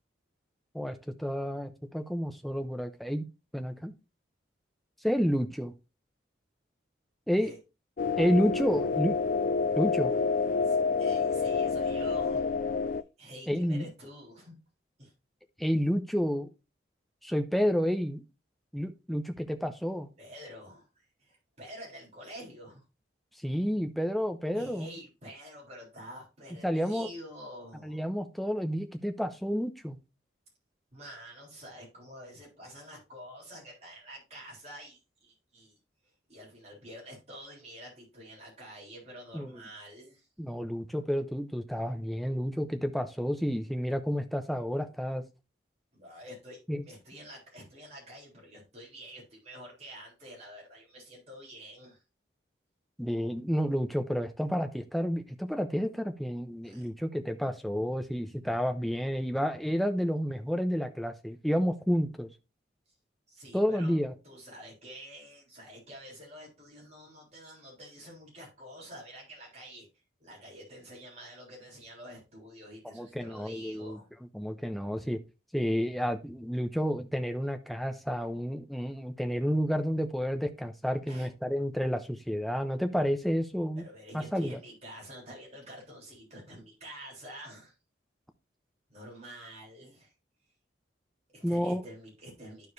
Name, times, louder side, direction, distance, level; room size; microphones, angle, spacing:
voice 1, 0.7-3.2 3.5-3.9 5.0-5.7 7.3-7.5 8.2-9.1 9.8-10.1 13.5-13.8 15.6-16.5 17.2-18.2 18.7-20.1 23.4-24.9 26.6-27.1 27.8-30.0 39.3-39.6 40.4-45.2 46.7-46.8 53.0-62.3 63.5-64.1 72.9-74.0 74.3-75.2 75.5-83.8 84.1-84.6 91.4-91.8, equal, ahead, 0.7 m, -30 dB
sound 1, 8.0-13.0, left 5 dB, 45° left, 0.3 m, -28 dB
voice 2, 10.6-12.5 12.9-14.6 15.0-15.1 20.2-22.9 24.5-28.1 30.9-35.8 36.0-40.3 45.9-52.0 56.6-56.9 63.3-64.0 64.2-74.1 81.1-81.3 83.7-87.7 88.9-90.1 91.3-92.7, equal, 35° right, 3.7 m, -48 dB
12.5 x 4.8 x 2.7 m
head